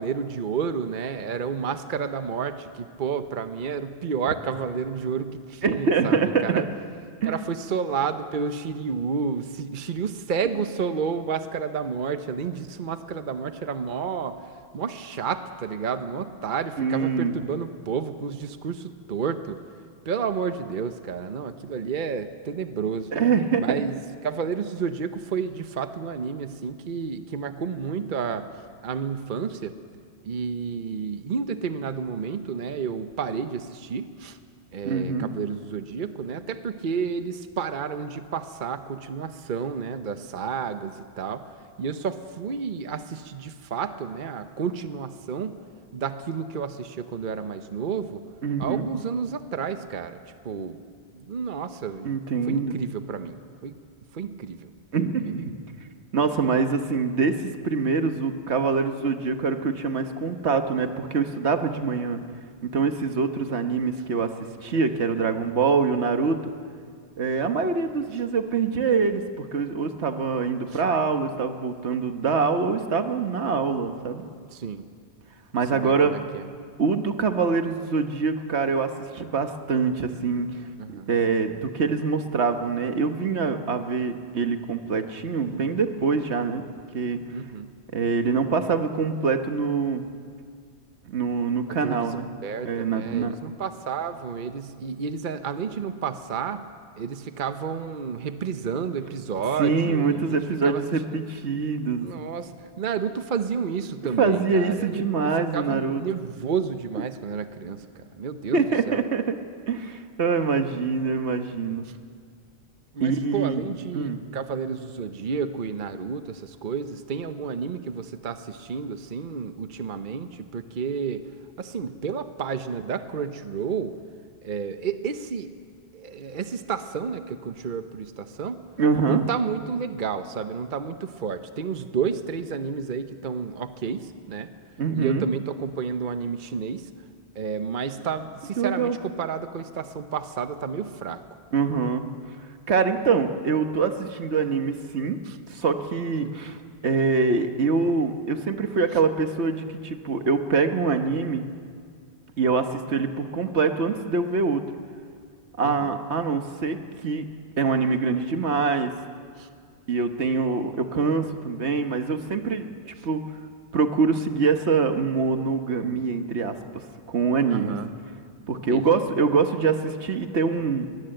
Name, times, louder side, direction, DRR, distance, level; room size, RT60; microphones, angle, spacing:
voice 1, 0.0-6.7 7.2-19.6 20.1-23.1 23.6-28.4 28.8-29.8 30.2-34.4 34.7-41.4 41.8-45.6 45.9-48.2 48.6-50.2 50.4-50.8 51.1-52.2 52.4-53.8 54.1-54.7 70.7-70.8 74.5-74.9 75.7-76.5 80.8-81.1 87.3-87.7 91.7-92.1 92.4-96.6 97.0-100.8 101.1-101.2 102.0-109.0 111.9-112.0 112.9-121.2 121.6-123.9 124.4-125.5 125.9-128.6 129.0-134.5 134.9-136.9 137.3-141.2 145.2-145.4 146.2-146.6 155.6-156.0 159.4-159.5 167.5-167.9 168.7-168.8, right 6 dB, 50° right, 10 dB, 0.9 m, -31 dB
voice 2, 5.6-6.6 7.2-7.3 16.8-17.4 23.1-23.9 34.8-35.3 48.4-48.9 52.0-52.7 54.9-55.5 56.1-62.2 62.7-64.3 64.6-66.5 67.2-74.3 75.5-76.1 76.8-80.5 80.9-86.6 86.9-87.2 87.9-90.0 91.1-92.3 92.6-93.3 99.6-102.1 104.2-106.0 108.5-109.4 109.7-111.9 113.0-113.6 113.9-114.2 128.8-129.2 134.8-135.2 138.6-138.9 141.5-142.0 142.7-145.2 145.5-146.6 146.8-151.5 152.4-154.6 155.6-157.3 157.6-158.9 159.9-162.7 163.0-163.2 163.7-166.5 167.1-167.8 168.5-170.9, right 5 dB, 80° right, 7 dB, 1.4 m, -24 dB
22.0 x 17.5 x 7.8 m, 2.1 s
omnidirectional pair, 1.1 m